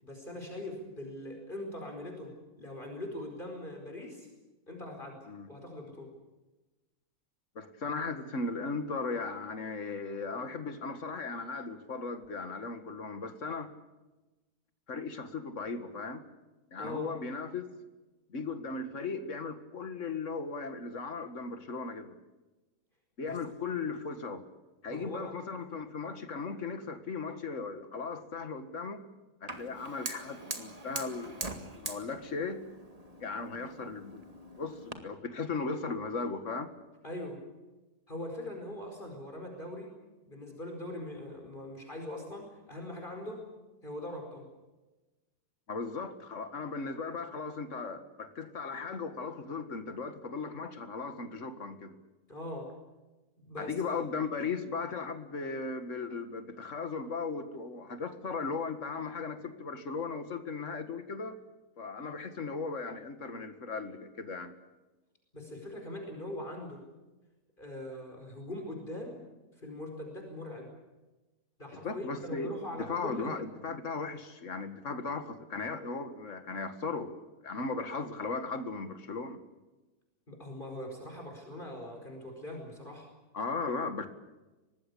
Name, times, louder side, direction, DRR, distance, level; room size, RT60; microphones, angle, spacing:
voice 1, 0.0-4.3 4.7-5.2 5.5-6.1 16.8-17.1 23.2-23.4 24.9-25.2 37.0-37.4 38.1-40.0 40.3-43.4 43.8-44.5 52.3-52.7 53.4-54.0 65.3-66.8 67.6-69.2 69.5-70.7 71.6-73.3 80.3-83.1, left 1 dB, 30° left, 2 dB, 5.1 m, -41 dB
voice 2, 7.6-13.7 14.9-16.3 16.7-17.7 18.3-22.2 23.2-24.4 24.8-29.0 29.4-31.4 31.7-32.6 33.2-36.7 45.7-52.0 53.6-61.4 61.8-64.5 71.8-72.5 72.9-79.4 83.3-84.1, left 4 dB, 55° left, 9 dB, 2.2 m, -37 dB
Fire, 29.5-34.9, right 2 dB, 25° right, 2.0 m, -43 dB
24.5 x 19.5 x 8.5 m, 1.1 s
omnidirectional pair, 1.6 m